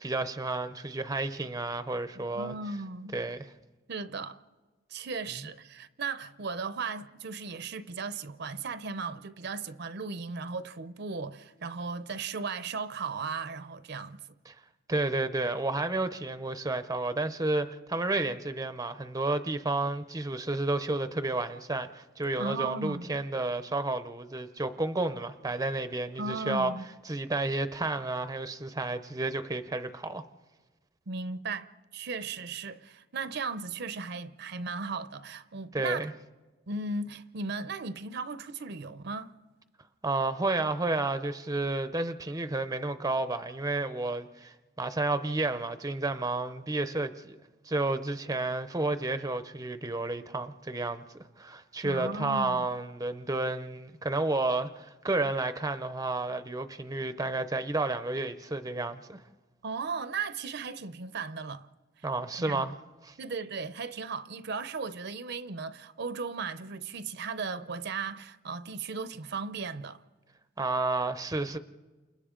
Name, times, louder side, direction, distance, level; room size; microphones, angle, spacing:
voice 1, 0.0-2.5 3.1-3.5 14.5-14.6 14.9-26.7 27.1-30.2 35.7-36.1 40.0-47.4 47.6-51.0 51.4-59.2 62.0-62.7 63.0-63.2 70.6-71.6, right 2 dB, 20° right, 0.6 m, -31 dB
voice 2, 2.1-3.2 3.9-4.4 4.9-14.2 22.4-23.1 26.2-26.9 31.1-36.1 36.7-39.3 51.8-52.6 59.6-61.7 62.0-62.1 62.5-62.7 63.2-70.0, right 4 dB, 60° right, 0.6 m, -36 dB
30.0 x 28.5 x 3.8 m
head